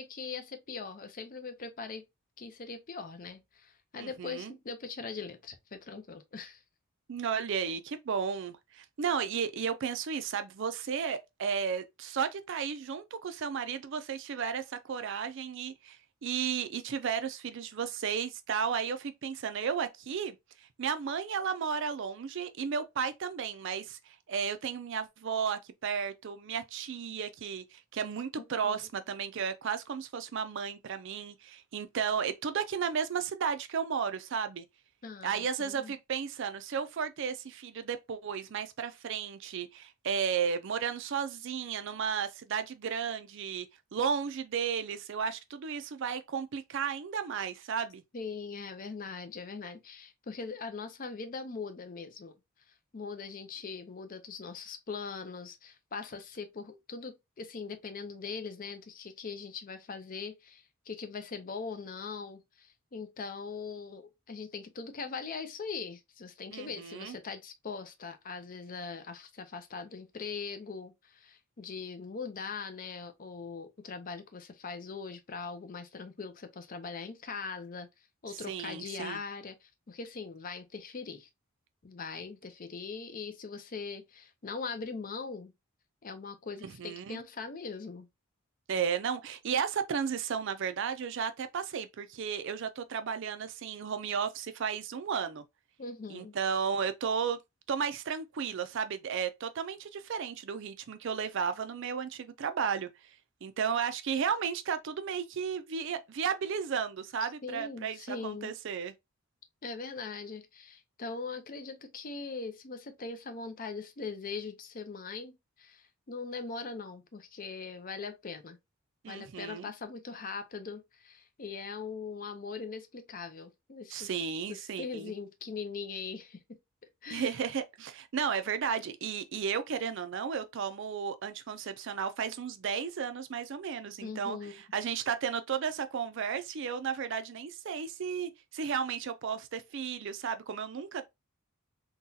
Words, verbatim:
que ia ser pior. Eu sempre me preparei que seria pior, né? Aí depois Uhum. deu pra tirar de letra. Foi tranquilo. Olha aí, que bom. Não, e, e eu penso isso, sabe? Você, é, só de estar aí junto com o seu marido, vocês tiveram essa coragem e, e, e tiveram os filhos de vocês, tal. Aí eu fico pensando, eu aqui, minha mãe, ela mora longe e meu pai também, mas é, eu tenho minha avó aqui perto, minha tia que, que é muito Uhum. próxima também, que é quase como se fosse uma mãe para mim. Então, é tudo aqui na mesma cidade que eu moro, sabe? Aí, Ah, às vezes, eu sim. fico pensando, se eu for ter esse filho depois, mais pra frente, é, morando sozinha, numa cidade grande, longe deles, eu acho que tudo isso vai complicar ainda mais, sabe? Sim, é verdade, é verdade. Porque a nossa vida muda mesmo. Muda, a gente muda dos nossos planos, passa a ser por tudo, assim, dependendo deles, né? Do que que a gente vai fazer, o que que vai ser bom ou não. Então, a gente tem que tudo que avaliar isso aí. Você tem que ver se você Uhum, está disposta, às vezes, a, a se afastar do emprego, de mudar, né, o, o trabalho que você faz hoje para algo mais tranquilo que você possa trabalhar em casa ou trocar sim, de sim. área, porque assim, vai interferir. Vai interferir e se você não abre mão, é uma coisa que você tem que Uhum. pensar mesmo. É, não. E essa transição, na verdade, eu já até passei, porque eu já tô trabalhando assim, em home office faz um ano. Uhum, Então, eu tô, tô mais tranquila, sabe? É totalmente diferente do ritmo que eu levava no meu antigo trabalho. Então, eu acho que realmente tá tudo meio que vi- viabilizando, sabe? Para sim, para isso sim, acontecer. é verdade. Então, eu acredito que se você tem essa vontade, esse desejo de ser mãe, não demora não, porque vale a pena. Vale a pena, Uhum. passa muito rápido e é um amor inexplicável. Esse, Sim, esse sim. serzinho pequenininho aí. Não, é verdade. E, e eu, querendo ou não, eu tomo anticoncepcional faz uns dez anos mais ou menos. Então, Uhum. a gente tá tendo toda essa conversa e eu, na verdade, nem sei se, se realmente eu posso ter filho, sabe? Como eu nunca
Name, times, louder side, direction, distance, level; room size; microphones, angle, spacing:
voice 1, 0.0-2.0 2.4-6.6 28.6-28.8 35.0-35.9 48.1-52.4 52.9-77.9 78.2-81.3 81.8-85.5 86.0-88.1 95.8-96.3 107.4-108.5 109.6-118.6 119.1-126.4 127.0-127.4 134.0-134.6, left 4 dB, 40° left, 0.5 m, -41 dB
voice 2, 3.9-4.5 7.1-20.4 20.8-34.6 35.2-43.7 43.9-48.0 66.5-67.2 78.5-79.2 86.6-87.2 88.7-95.4 96.1-97.4 97.7-102.9 103.4-108.9 119.0-119.7 123.9-125.1 127.1-134.4 134.7-141.1, right 7 dB, 60° right, 0.4 m, -34 dB
3.8 x 2.3 x 2.6 m
head